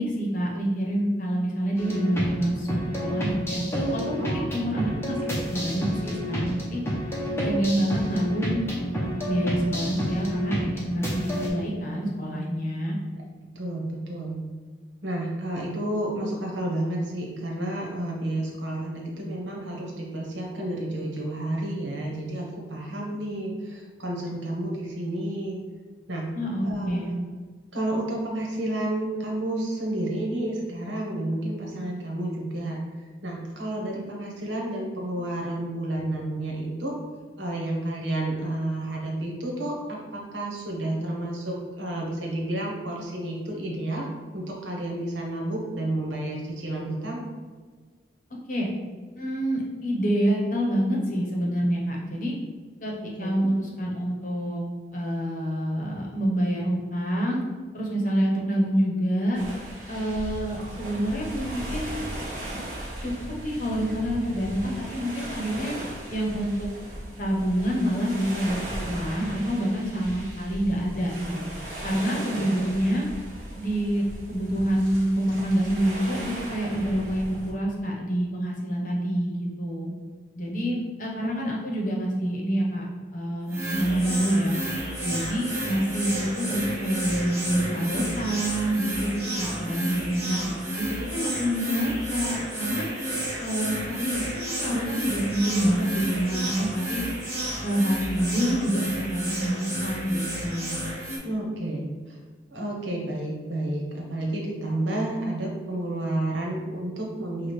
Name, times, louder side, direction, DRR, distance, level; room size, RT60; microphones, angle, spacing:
voice 1, 0.0-2.7 3.0-3.6 3.9-5.2 5.5-6.8 7.4-8.9 9.2-13.0 26.3-27.1 48.5-48.7 49.2-52.3 52.8-54.6 54.9-57.4 57.7-59.4 59.9-62.1 63.0-63.1 63.4-65.7 66.1-66.7 67.2-71.4 71.8-73.1 73.5-79.9 80.3-82.8 83.1-84.5 85.0-90.4 90.7-92.9 93.4-97.0 97.6-100.8, equal, 45° left, -2 dB, 0.9 m, -27 dB
sound 1, 1.8-11.5, equal, 15° left, 0.7 m, -30 dB
voice 2, 13.4-14.4 15.0-25.6 26.1-26.3 26.6-27.2 27.7-37.0 37.4-44.1 44.3-47.2 53.2-53.5 72.1-72.4 101.2-102.2 102.5-107.5, right 1 dB, 80° right, -1 dB, 1.1 m, -31 dB
sound 2, 59.3-77.5, right 1 dB, 45° right, 1.2 m, -37 dB
sound 3, 83.5-101.2, right 1 dB, 15° right, 1.1 m, -32 dB
6.2 x 2.3 x 3.2 m, 1.5 s
head